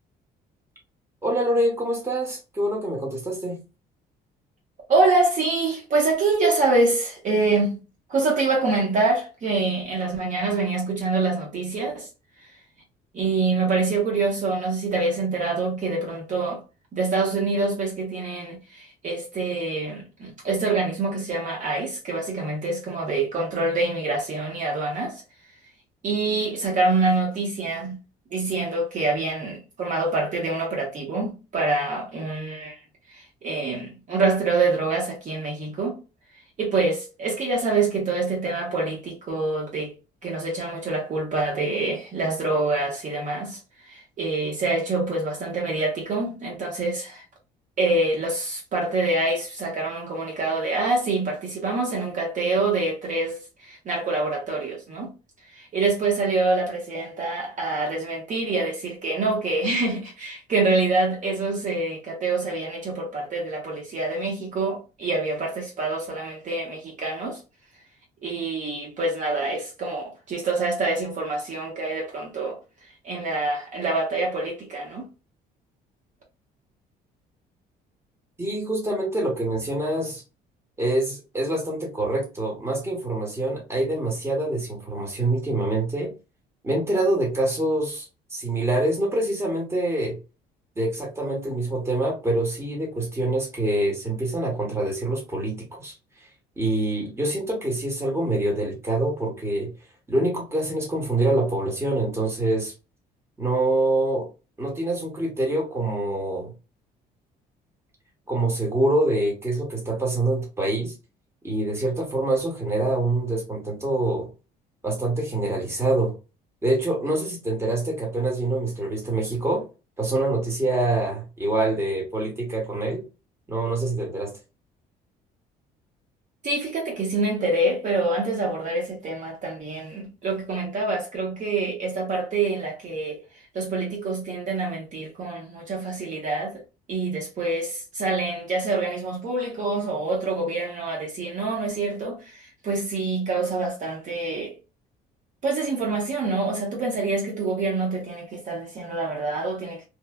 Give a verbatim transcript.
Hola Lore, ¿cómo estás? Qué bueno que me contestaste. Hola, sí, pues aquí ya sabes, eh, justo te iba a comentar que en las mañanas venía escuchando las noticias y me pareció curioso, no sé si te habías enterado que de pronto de Estados Unidos ves que tienen este, este organismo que se llama ICE, que básicamente es como de control de inmigración y aduanas, y sacaron una noticia diciendo que habían formado parte de un operativo para un, eh, un rastreo de drogas aquí en México. Y pues es que ya sabes que todo este tema político de que nos echan mucho la culpa de las drogas y demás, eh, se ha hecho pues bastante mediático. Entonces, eh, los parte de ICE sacaron un comunicado de, ah, sí, participamos en un cateo de tres narcolaboratorios, ¿no? Y después salió la presidenta a desmentir y a decir que no, que, que en realidad esos eh, cateos se habían hecho por parte de la Policía de México y había participado solamente mexicanos. Y pues nada, es como chistosa esta desinformación que hay de pronto en la, en la batalla política, ¿no? Sí, justamente lo que mencionas es, es bastante correcto. Más que información, hay demasiada desinformación últimamente. Me he enterado de casos similares, no precisamente de exactamente el mismo tema, pero sí de cuestiones que se empiezan a contradecir los políticos. Y yo siento que sí es algo medio delicado porque lo único que hacen es confundir a la población, entonces no, no tienes un criterio como como seguro de qué es lo que está pasando en tu país y de cierta forma eso genera un descontento bastante generalizado. De hecho, no sé si te enteraste que apenas vino míster Beast a México, pasó una noticia igual de política con él. No, no sé si te enteraste. Sí, fíjate que sí me enteré, pero antes de abordar ese tema también, lo que comentabas, creo que esta parte en la que los políticos tienden a mentir con mucha facilidad y después salen ya sea organismos públicos o otro gobierno a decir no, no es cierto, pues sí causa bastante, pues desinformación, ¿no? O sea, tú pensarías que tu gobierno te tiene que estar diciendo la verdad o tiene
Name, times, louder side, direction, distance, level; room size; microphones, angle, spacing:
voice 1, 1.2-3.6 78.4-80.2 80.8-86.1 86.6-90.2 90.7-95.6 95.8-96.3 96.6-99.7 100.1-102.7 103.4-104.3 104.6-106.5 108.3-110.9 111.4-114.3 114.8-116.1 116.6-119.7 120.0-123.0 123.5-124.3, right 2 dB, 15° right, 1.2 m, -25 dB
voice 2, 4.9-7.8 8.1-12.1 13.1-16.6 16.9-25.2 26.0-28.0 28.3-32.8 33.1-36.0 36.6-40.0 40.2-43.6 43.9-47.2 47.8-55.1 55.5-67.4 68.2-72.6 73.0-75.1 126.4-133.2 133.5-136.6 136.9-144.5 145.4-149.9, right 3 dB, 45° right, 0.9 m, -26 dB
3.1 x 2.1 x 2.2 m
cardioid pair, 110°, 17 cm